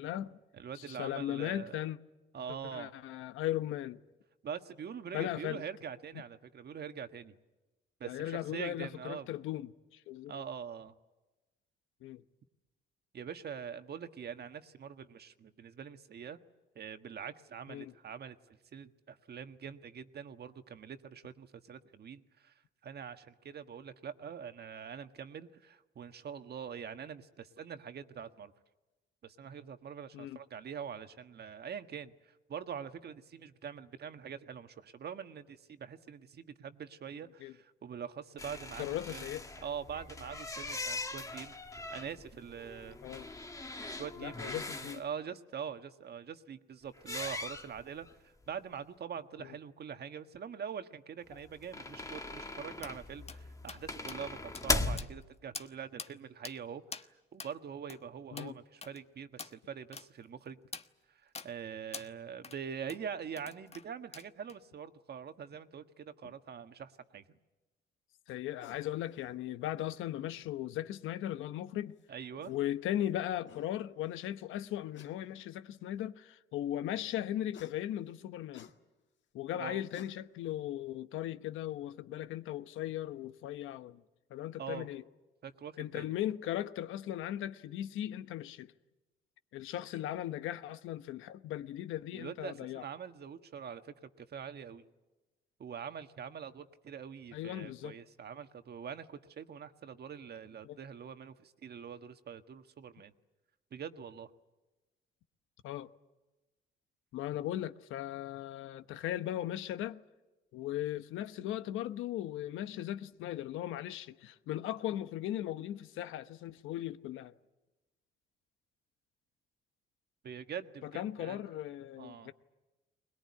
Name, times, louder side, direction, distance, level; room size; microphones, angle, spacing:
voice 1, 0.0-0.4 0.8-2.0 2.7-4.0 5.1-5.6 8.1-10.4 12.0-12.2 17.7-17.9 30.1-30.4 37.4-37.5 38.8-39.5 43.0-43.3 44.2-45.0 58.3-58.6 66.2-66.3 68.3-72.0 72.5-78.7 79.3-84.0 84.3-85.0 85.8-88.7 89.5-92.8 97.3-97.9 100.6-100.8 105.6-105.9 107.1-110.0 110.5-117.3 120.8-122.3, left 12 dB, 90° left, 1.0 m, -38 dB
voice 2, 0.5-1.9 2.3-3.0 4.4-7.4 8.0-9.3 10.3-10.9 13.1-16.4 16.7-22.5 22.8-28.5 29.2-39.3 39.6-43.0 43.8-60.6 61.1-67.2 72.1-72.5 79.5-79.8 84.6-84.9 85.4-86.1 92.1-94.8 95.6-103.1 103.7-104.3 120.2-121.4 122.0-122.3, right 7 dB, 55° right, 1.5 m, -44 dB
sound 1, 38.4-45.0 47.0-48.1 48.4-48.5 48.7-48.8 51.3-55.0, left 2 dB, 15° left, 1.7 m, -39 dB
sound 2, 52.8-53.0 53.3-53.4 53.7-53.8 54.1-54.2 54.5-54.7 55.0-55.2 55.5-55.7 56.0-56.1 56.4-56.6 56.9-57.1 57.4-57.5 57.9-58.0 58.4-58.5 58.8-59.0 59.4-59.5 59.9-60.1 60.7-60.9 61.3-61.5 61.9-62.1 62.4-62.6 62.9-63.0 63.4-63.9 64.1-64.6, left 4 dB, 30° left, 1.2 m, -45 dB
sound 3, 68.6-68.9 70.3-70.4 72.0-72.1 72.4-72.6 73.2-73.3 73.5-73.7 74.9-75.1 76.0-76.1 77.5-77.7 78.5-78.7 79.5-79.6 79.9-80.1, left 8 dB, 70° left, 1.9 m, -52 dB
21.5 x 20.5 x 9.7 m
cardioid pair, 90°, 20 cm